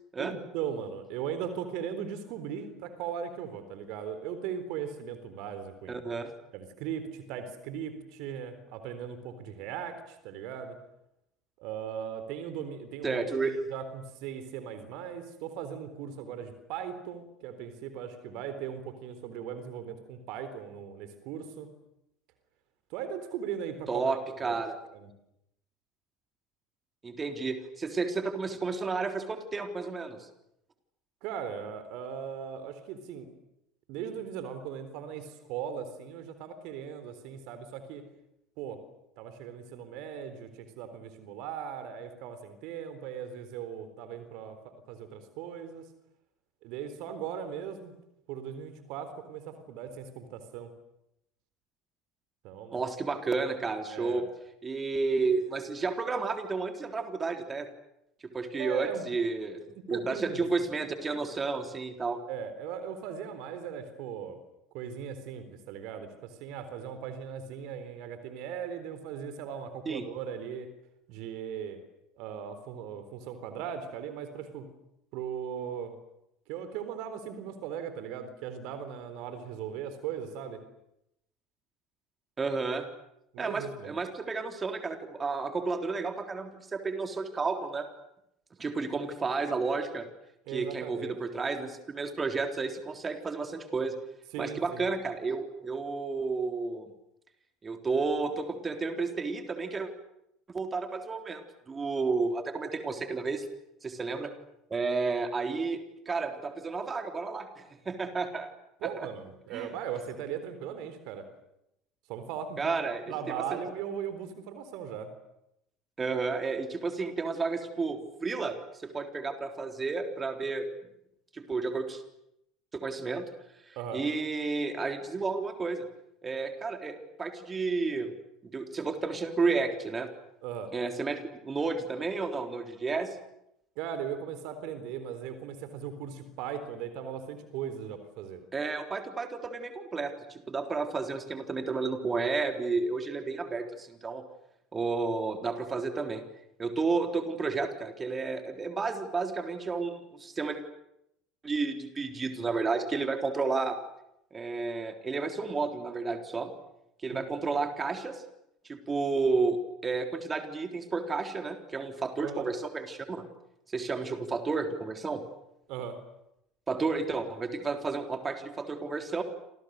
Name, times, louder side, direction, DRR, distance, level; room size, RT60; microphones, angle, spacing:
voice 1, 0.2-6.0 6.5-10.8 11.6-21.7 22.9-24.1 24.4-24.6 24.9-25.1 31.2-33.3 33.9-38.0 38.6-38.8 39.2-45.9 46.6-47.9 48.3-50.7 52.4-52.8 53.9-54.2 58.6-59.1 59.8-60.4 62.3-64.4 64.7-70.7 71.1-71.8 72.2-74.7 75.1-75.9 76.5-80.6 83.3-83.9 90.5-91.1 94.3-94.9 108.8-111.3 112.1-112.8 113.1-115.1 123.8-124.0 130.4-130.7 133.8-138.4 157.1-157.4 162.2-162.5 165.7-166.0, right 8 dB, 55° right, 10 dB, 3.9 m, -38 dB
voice 2, 5.9-6.3 13.0-13.5 23.9-24.8 27.0-30.3 52.7-54.2 54.6-57.7 58.2-59.6 59.9-62.2 69.9-70.1 82.4-82.9 83.4-87.9 88.6-90.1 90.5-94.0 94.4-96.9 97.6-99.9 100.5-103.5 103.8-104.3 104.7-105.8 106.1-108.5 108.8-109.1 109.5-109.7 112.6-113.5 116.0-120.7 121.3-122.0 122.7-123.3 123.9-125.9 126.2-128.1 128.4-130.1 130.7-133.2 138.5-144.2 144.7-146.2 146.6-150.6 151.4-153.8 154.3-156.5 157.0-158.2 158.7-159.6 159.8-163.2 163.7-165.2 166.7-169.2, right 4 dB, 25° right, 5 dB, 3.7 m, -31 dB
30.0 x 27.5 x 6.7 m, 0.81 s
figure-of-eight pair, 65°, 0 cm